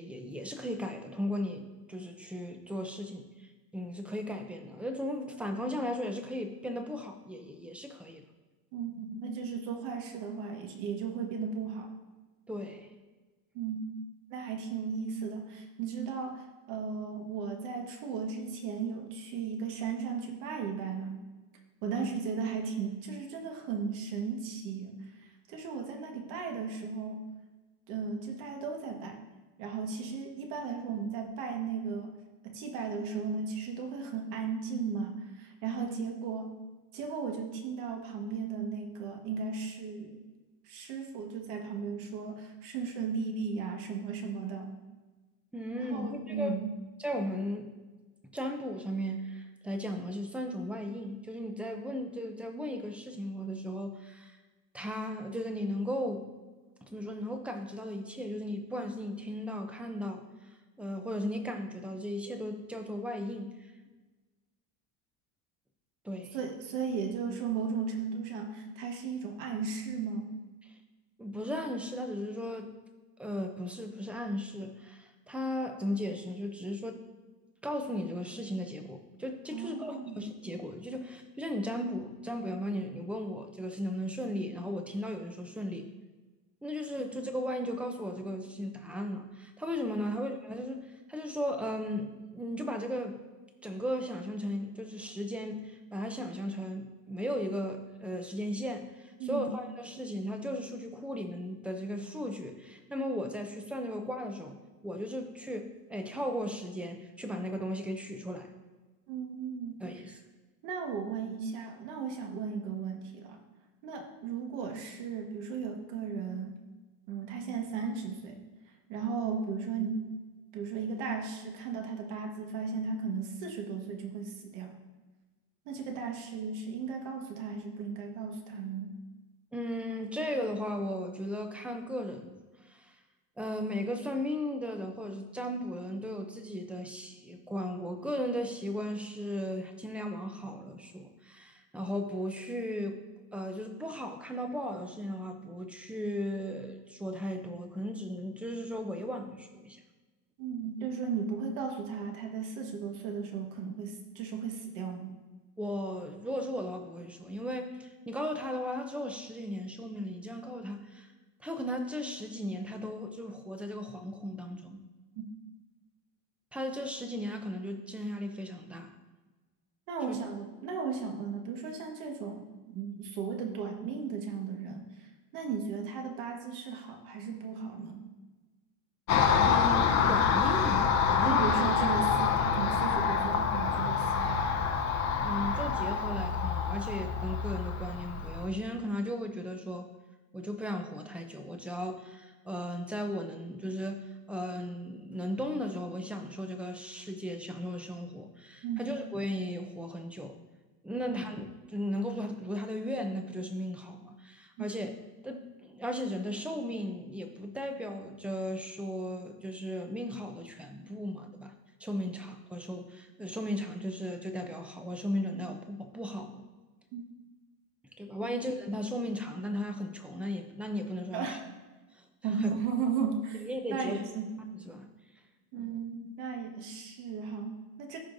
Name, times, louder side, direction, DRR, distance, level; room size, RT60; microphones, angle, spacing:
voice 1, 0.0-3.3 3.7-8.2 12.5-12.9 21.9-22.1 45.5-46.5 47.0-47.7 48.3-54.4 54.7-56.3 56.8-60.3 60.8-63.6 66.0-66.4 71.2-72.8 73.2-77.1 77.6-85.9 86.6-93.2 93.6-104.6 104.8-108.5 109.8-110.2 129.5-132.4 132.7-132.9 133.4-143.0 143.3-149.8 155.6-161.1 161.4-164.8 166.5-168.9 170.1-170.2 179.4-181.5 185.2-189.9 190.3-200.4 200.8-204.9 205.2-211.5 211.8-216.4 218.0-221.4 222.4-222.5 223.4-224.0 224.5-224.9 225.5-225.7, equal, 5° right, 5 dB, 0.5 m, -36 dB
voice 2, 8.7-11.9 13.5-13.8 14.3-21.2 21.8-25.0 25.5-27.2 27.9-29.2 29.6-32.2 32.4-36.5 36.9-40.2 40.7-44.7 45.9-46.7 66.3-70.4 79.5-80.3 90.1-90.2 99.2-99.5 109.1-109.8 110.6-113.4 113.8-116.6 117.1-118.4 118.9-120.2 120.5-124.8 125.7-128.9 150.4-155.1 165.1-165.2 169.9-178.1 181.2-184.5 198.6-198.8 201.1-201.2 204.6-204.7 216.9-217.0 218.2-218.3 221.1-221.4 222.2-223.4 223.7-224.3 225.5-228.0, right 5 dB, 70° right, 3 dB, 1.6 m, -36 dB
Car passing by, 179.1-188.5, left 6 dB, 40° left, 0.7 m, -27 dB
15.0 x 5.1 x 2.6 m, 1.2 s
cardioid pair, 150°, 44 cm